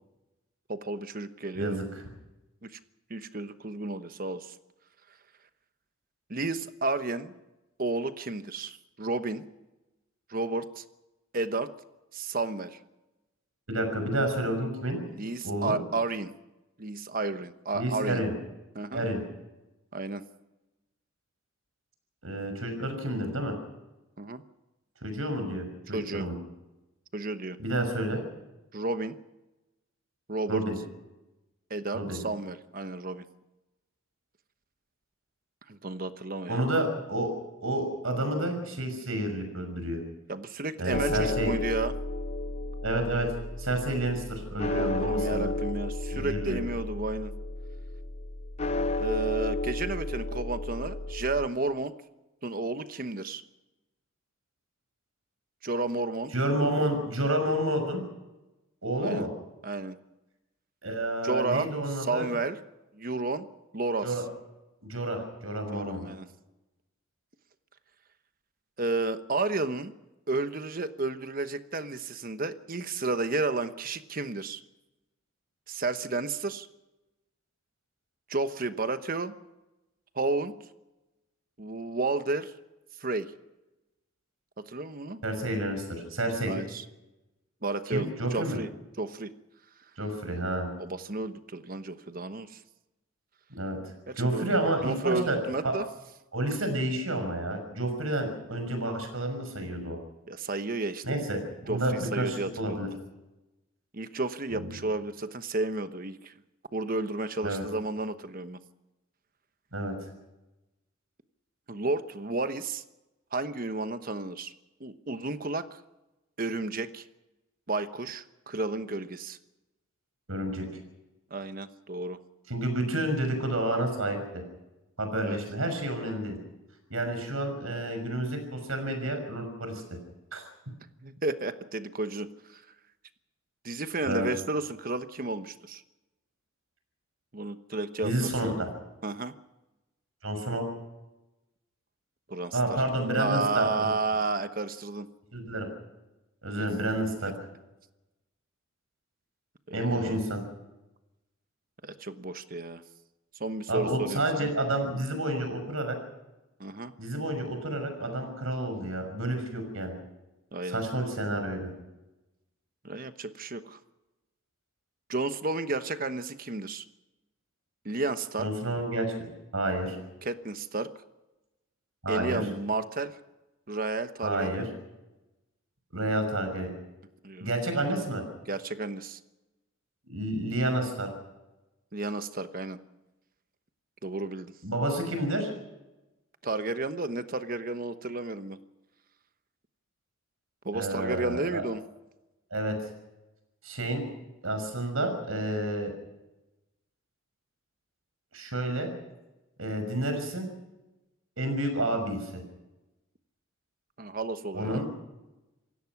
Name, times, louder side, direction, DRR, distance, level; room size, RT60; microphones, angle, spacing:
voice 1, 0.7-1.8 2.6-2.8 3.1-4.5 6.3-7.3 7.8-9.4 10.3-10.8 11.3-11.7 12.1-12.8 15.1-16.3 16.8-18.2 18.7-19.0 19.9-20.2 24.2-24.4 25.9-26.3 27.1-27.6 28.7-29.1 30.3-30.6 31.7-33.2 35.7-36.7 40.3-41.9 44.8-47.3 49.0-51.9 52.4-53.4 55.6-56.3 59.0-59.3 59.6-60.0 61.2-62.6 62.9-63.5 63.7-64.2 65.7-66.3 68.8-69.9 70.3-74.6 75.7-76.7 78.3-79.3 80.1-80.5 81.6-82.5 83.0-83.3 84.6-85.2 86.5-86.8 87.6-88.7 89.0-89.3 90.8-92.6 94.1-94.5 94.8-95.8 100.3-101.2 101.7-102.9 103.9-106.3 106.7-108.6 111.7-112.8 113.3-114.5 114.8-115.8 116.4-117.0 117.7-119.4 121.3-122.2 125.2-125.4 131.0-132.6 133.6-135.8 137.3-138.5 139.0-139.3 142.3-142.8 143.2-145.1 146.5-146.7 149.7-150.2 151.8-152.8 153.4-154.5 156.6-156.9 160.5-160.8 162.8-163.8 165.1-166.8 167.8-168.5 170.2-170.9 172.1-173.2 173.7-174.7 177.2-177.5 178.5-179.2 181.9-182.8 184.0-184.5 186.4-188.6 190.6-191.8 204.0-204.9, right 3 dB, 40° right, 11 dB, 1.1 m, -32 dB
voice 2, 1.5-2.0 13.7-15.0 15.4-15.8 17.7-18.3 18.9-19.2 22.2-23.5 25.0-26.3 27.6-28.2 30.5-30.8 31.9-32.2 36.5-37.3 37.6-40.0 40.8-41.5 42.8-45.5 46.1-46.6 56.3-58.0 58.8-59.3 60.8-62.3 64.0-64.2 64.8-66.0 85.2-86.6 87.9-88.6 90.0-90.7 93.6-95.7 96.3-100.0 101.0-101.4 101.6-102.9 104.5-104.7 107.4-107.6 109.7-109.9 120.3-120.7 122.5-124.2 125.0-126.4 126.9-129.8 130.3-130.4 134.0-134.3 138.0-138.7 140.2-140.7 142.5-143.9 145.3-145.7 146.4-147.3 149.7-150.4 153.7-156.0 157.0-159.9 160.6-161.7 168.4-170.0 172.0-172.5 174.2-174.6 175.9-176.7 177.4-178.2 180.1-181.1 184.6-185.5 190.7-191.6 192.5-192.8 193.6-194.1 194.4-195.9 198.3-198.9 199.6-200.5 201.4-202.4 204.5-204.9, right 1 dB, 80° right, 6 dB, 6.0 m, -30 dB
sound 1, 40.9-51.5, left 2 dB, 30° left, 0.6 m, -32 dB
27.5 x 17.0 x 6.0 m, 1.0 s
head